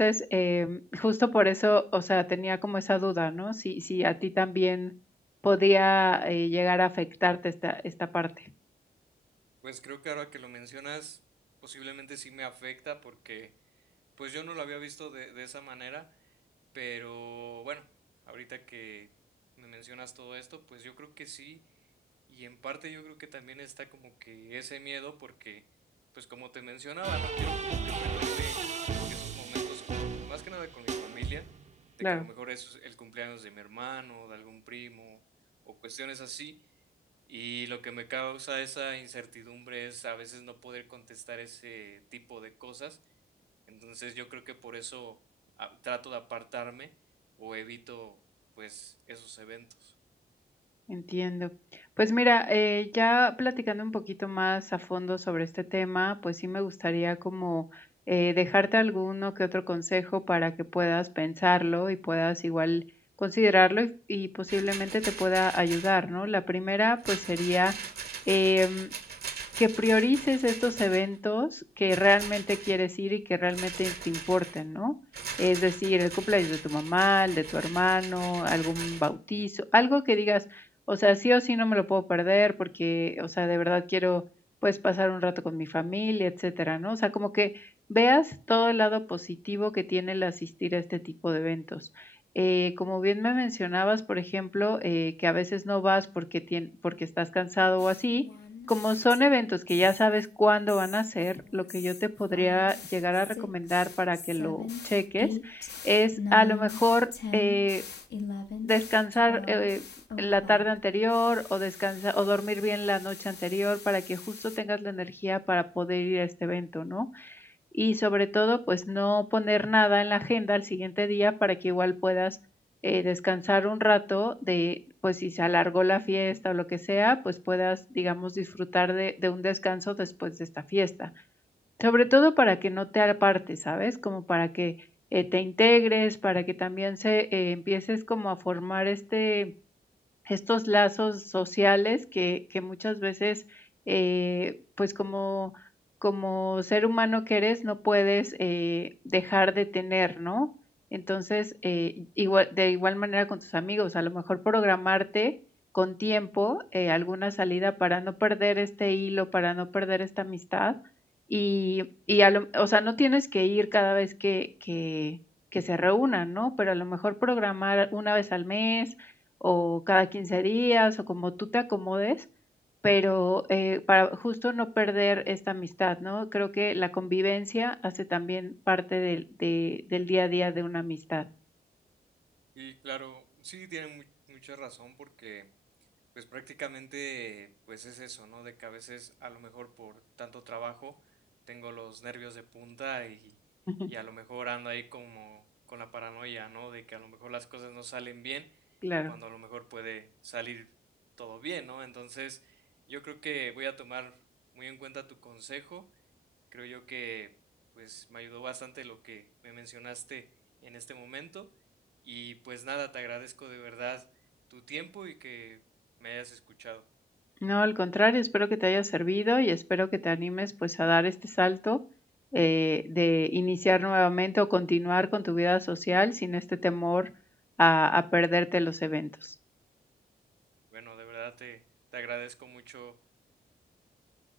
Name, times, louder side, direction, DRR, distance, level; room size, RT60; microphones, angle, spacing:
voice 1, 0.0-4.9 5.4-8.5 32.0-32.2 50.9-62.8 63.2-67.7 68.3-68.9 69.6-74.9 75.4-84.2 84.6-98.2 98.7-107.8 108.6-109.8 110.2-117.4 117.7-122.4 122.8-131.1 131.8-134.7 135.1-139.5 140.3-145.5 146.0-150.5 150.9-155.3 155.7-160.7 161.3-165.2 165.5-169.1 169.4-172.2 172.8-181.3 193.7-193.9 198.8-199.1 217.4-221.8 222.3-227.1 227.6-229.3, left 1 dB, 15° left, 12 dB, 0.4 m, -27 dB
voice 2, 9.6-11.2 11.6-13.5 14.2-16.1 16.7-17.8 18.3-19.1 19.6-21.6 22.3-25.6 26.1-28.6 29.1-31.4 32.1-35.2 35.6-36.5 37.3-43.0 43.7-45.2 45.6-46.9 47.4-48.2 48.6-49.9 182.6-185.5 186.2-190.9 191.5-193.3 193.9-195.4 195.7-198.5 199.1-200.7 201.2-202.6 202.9-204.2 204.5-205.8 206.5-207.3 207.8-210.2 210.6-211.5 212.0-214.0 214.5-215.6 216.0-216.8 230.7-231.6 231.9-232.9, right 8 dB, 85° right, 8 dB, 0.7 m, -42 dB
sound 1, 27.0-31.7, right 5 dB, 45° right, 0.6 m, -35 dB
Rattle, 64.5-66.0 67.0-71.2 71.9-72.8 73.5-74.6 75.1-79.1, right 6 dB, 65° right, 1.0 m, -39 dB
sound 2, 97.8-99.4 99.7-100.3 100.7-110.8 111.1-114.6, left 5 dB, 85° left, 1.1 m, -40 dB
6.2 x 5.5 x 5.9 m, 0.39 s
wide cardioid pair, 120°, 17 cm